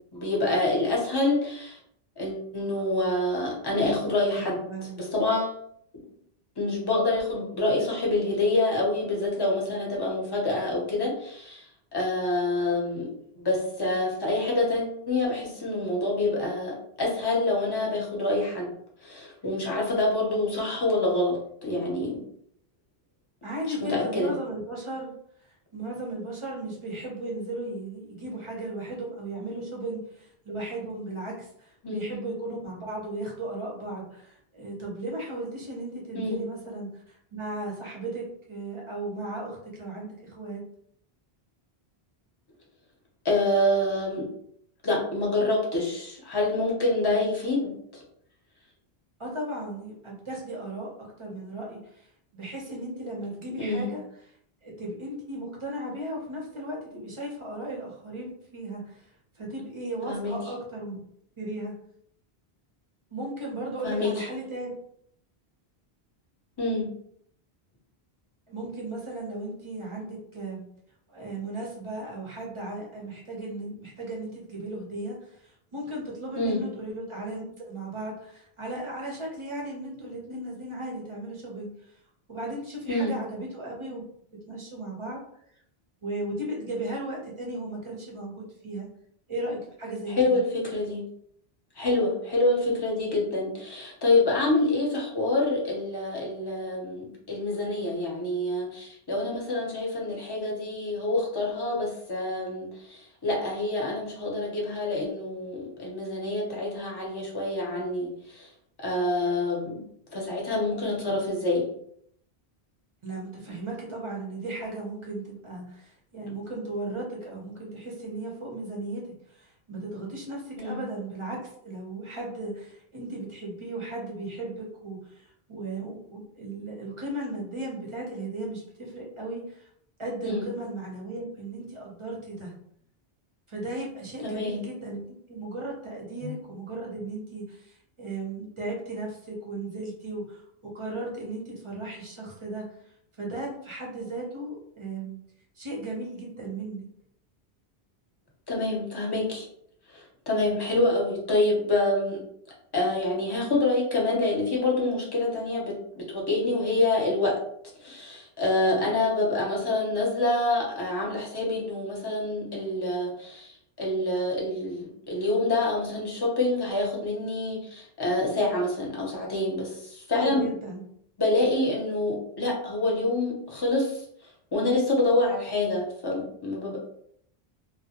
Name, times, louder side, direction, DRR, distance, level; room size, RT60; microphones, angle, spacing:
voice 1, 0.1-1.8 2.2-4.6 5.0-5.6 6.6-11.7 11.9-18.7 19.0-22.2 23.8-24.3 31.8-32.2 36.1-36.4 43.2-44.3 44.8-48.0 53.6-53.9 60.1-60.4 63.8-64.3 66.6-66.9 76.4-76.6 82.9-83.2 90.2-91.1 91.8-108.5 108.8-109.8 110.1-111.7 120.6-120.8 130.2-130.5 134.2-134.6 136.2-136.3 148.5-149.4 149.9-152.2 152.7-157.4 157.8-170.5 171.2-174.0 174.5-176.8, left 2 dB, 30° left, -2 dB, 0.5 m, -27 dB
voice 2, 4.3-5.0 23.4-25.1 25.5-40.6 49.2-54.0 54.6-59.1 59.4-61.0 61.4-61.7 63.1-64.7 68.5-70.6 71.1-82.0 82.3-84.0 84.5-85.2 86.0-88.9 89.3-90.4 113.0-121.4 121.6-129.7 130.0-132.5 133.5-135.0 135.3-145.2 145.5-146.9 170.1-170.8, right 2 dB, 35° right, -3 dB, 0.6 m, -36 dB
2.1 x 2.1 x 2.7 m, 0.68 s
omnidirectional pair, 1.1 m